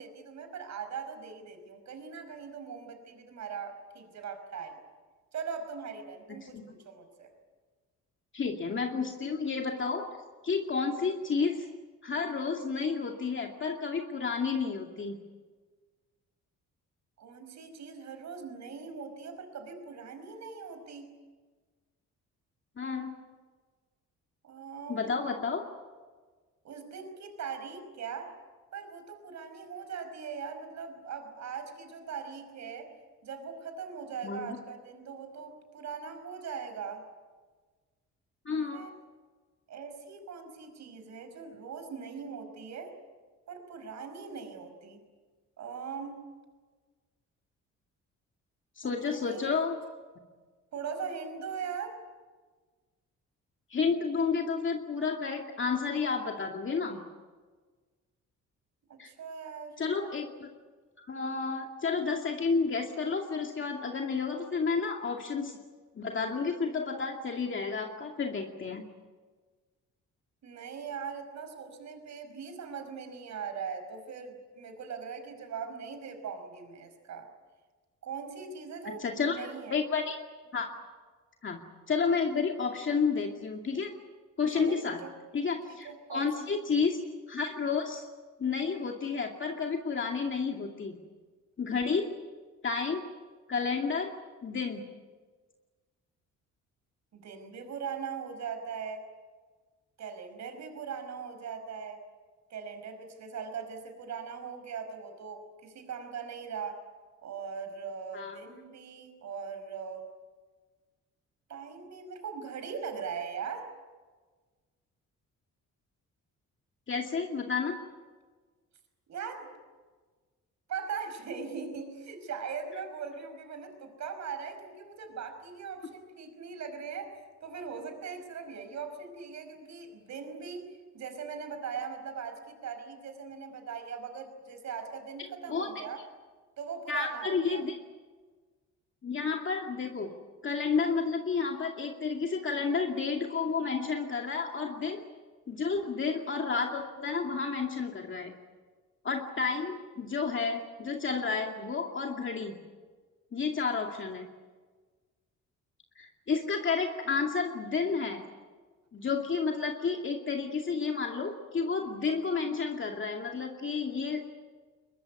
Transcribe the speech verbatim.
देती तुम्हें, पर आधा तो दे ही देती हूँ, कहीं ना कहीं तो मोमबत्ती भी तुम्हारा ठीक जवाब था ही। चलो अब तुम्हारी बारी, तुम कुछ पूछो मुझसे। ठीक है, मैं पूछती हूँ, ये बताओ कि कौन सी चीज हर रोज नई होती है पर कभी पुरानी नहीं होती। कौन सी चीज हर रोज नई होती है पर कभी पुरानी नहीं होती? हाँ, बताओ बताओ। उस दिन की तारीख क्या? पर वो तो पुरानी हो जाती है यार, मतलब अब आज की जो तारीख है, जब वो खत्म हो जाएगा हाँ, आज का दिन, तो वो तो पुराना हो जाएगा। हाँ, ऐसी कौन सी चीज है जो रोज नहीं होती है पर पुरानी नहीं होती? अम सोचो सोचो। थोड़ा सा हिंट दो यार। हिंट दूंगे तो फिर पूरा करेक्ट आंसर ही आप बता दोगे ना। अच्छा यार, चलो एक हाँ, चलो दस सेकंड गैस कर लो, फिर उसके बाद अगर नहीं होगा तो फिर मैं ना ऑप्शंस बता दूंगी, फिर तो पता चल ही जाएगा आपका, फिर देखते हैं। नहीं यार, इतना सोचने पे भी समझ में नहीं आ रहा है, तो फिर मेरे को लग रहा है कि जवाब नहीं दे पाऊंगी मैं इसका। कौन सी चीज है जो अच्छा चलो नहीं है? एक बारी, हाँ हाँ, चलो मैं एक बारी ऑप्शन देती हूँ, ठीक है, क्वेश्चन चलो के ठीक साथ। है। ठीक है, ठीक है, कौन ऑप्शन। सी चीज हर रोज नई होती है पर कभी पुरानी नहीं होती। घड़ी, टाइम, कैलेंडर, दिन। दिन भी पुराना हो जाता है, कैलेंडर भी पुराना हो जाता है। कैलेंडर पिछले साल का जैसे पुराना हो गया तो वो तो किसी काम का नहीं रहा। और अ, हाँ, दिन भी, और टाइम भी। मेरे को घड़ी लग रहा है यार। कैसे बताना। यार पता नहीं शायद मैं बोल रही हूँ कि मैंने तुक्का मारा है, क्योंकि मुझे बाकी के ऑप्शन ठीक नहीं लग रहे हैं, तो फिर हो सकता है एक सिर्फ यही ऑप्शन ठीक है, क्योंकि दिन भी जैसे मैंने बताया, मतलब आज की तारीख जैसे मैंने बताई, अब अगर जैसे आज का दिन खत्म वो हो गया देखिए, तो वो यहाँ पुराना पर हो ये गया। दिन, यहाँ पर देखो, कैलेंडर मतलब कि यहाँ पर एक तरीके से कैलेंडर डेट को वो मेंशन कर रहा है, और दिन जो दिन और रात होता है ना वहां मेंशन कर रहा है, और टाइम जो है, जो चल रहा है वो, और घड़ी, ये चार ऑप्शन है। इसका करेक्ट आंसर दिन है, जो कि मतलब कि एक तरीके से ये मान लो कि वो दिन को मेंशन कर रहा है, मतलब कि ये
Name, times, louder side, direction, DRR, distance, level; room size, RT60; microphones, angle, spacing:
voice 1, 0.0-4.8 5.3-7.3 17.2-21.1 24.4-25.2 26.6-28.3 28.7-32.9 33.2-37.0 38.7-38.9 39.7-42.9 43.5-45.0 45.6-46.2 48.8-49.7 50.7-52.0 59.1-59.8 70.4-77.3 78.0-79.8 84.5-84.8 85.0-85.1 85.8-86.5 97.1-99.0 100.0-102.1 102.5-106.8 107.2-110.0 111.5-113.7 119.1-119.5 120.7-136.0 136.6-137.6, right 6 dB, 65° right, 8 dB, 5.4 m, -40 dB
voice 2, 8.3-10.1 10.4-11.7 12.0-15.2 22.8-23.1 24.9-25.6 34.2-34.6 38.5-38.9 48.8-49.8 53.7-57.0 59.0-59.1 59.8-60.5 61.0-65.5 66.0-68.8 79.0-80.2 80.5-80.7 81.4-81.6 81.9-83.9 84.4-85.0 85.3-87.0 87.3-88.1 88.4-91.0 91.6-92.1 92.6-93.0 93.5-94.1 94.4-94.8 108.1-108.4 116.9-117.7 135.5-135.7 136.9-137.8 139.0-140.1 140.4-145.0 145.5-148.3 149.0-152.6 153.3-154.3 156.0-158.2 158.9-164.3, left 5 dB, 40° left, 2 dB, 2.4 m, -31 dB
22.0 x 22.0 x 9.6 m, 1.4 s
cardioid pair, 90°, 30 cm